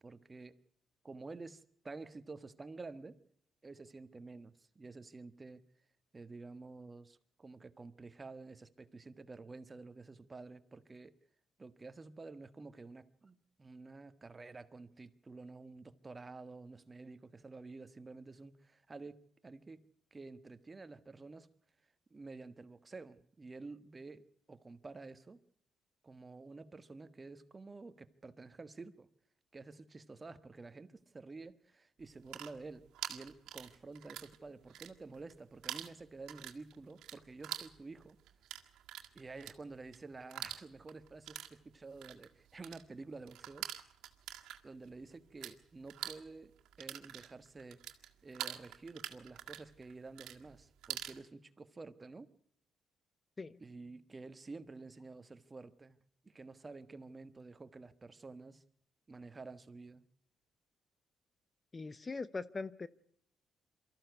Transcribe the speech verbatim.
porque como él es tan exitoso, es tan grande, él se siente menos y él se siente, eh, digamos, como que acomplejado en ese aspecto y siente vergüenza de lo que hace su padre, porque lo que hace su padre no es como que una, una carrera con título, no un doctorado, no es médico que salva vidas, simplemente es un alguien, alguien que, que entretiene a las personas mediante el boxeo. Y él ve o compara eso como una persona que es como que pertenezca al circo, que hace sus chistosadas porque la gente se ríe y se burla de él. Y él confronta eso a su padre. ¿Por qué no te molesta? Porque a mí me hace quedar en ridículo porque yo soy tu hijo. Y ahí es cuando le dice las mejores frases que he escuchado de, en una película de boxeo, donde le dice que no puede él dejarse eh, regir por las cosas que dirán los demás, porque él es un chico fuerte, ¿no? Sí. Y que él siempre le ha enseñado a ser fuerte y que no sabe en qué momento dejó que las personas manejaran su vida. Y sí, es bastante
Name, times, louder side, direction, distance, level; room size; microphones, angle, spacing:
voice 1, 0.0-0.6 1.0-3.2 3.6-5.6 6.1-11.1 11.6-19.8 20.1-21.5 22.1-25.4 26.0-29.1 29.5-38.2 39.1-43.7 44.6-46.5 46.8-47.8 48.2-52.3 53.6-56.0 56.2-58.6 59.1-60.0, right 3 dB, 25° right, 1.4 m, -50 dB
sound 1, 32.1-34.4 34.6-35.3 35.6-45.5 45.8-51.2, right 12 dB, 90° right, 1.9 m, -45 dB
voice 2, 61.7-62.9, left 3 dB, 30° left, 0.8 m, -41 dB
23.5 x 14.5 x 8.1 m
cardioid pair, 90°, 0 cm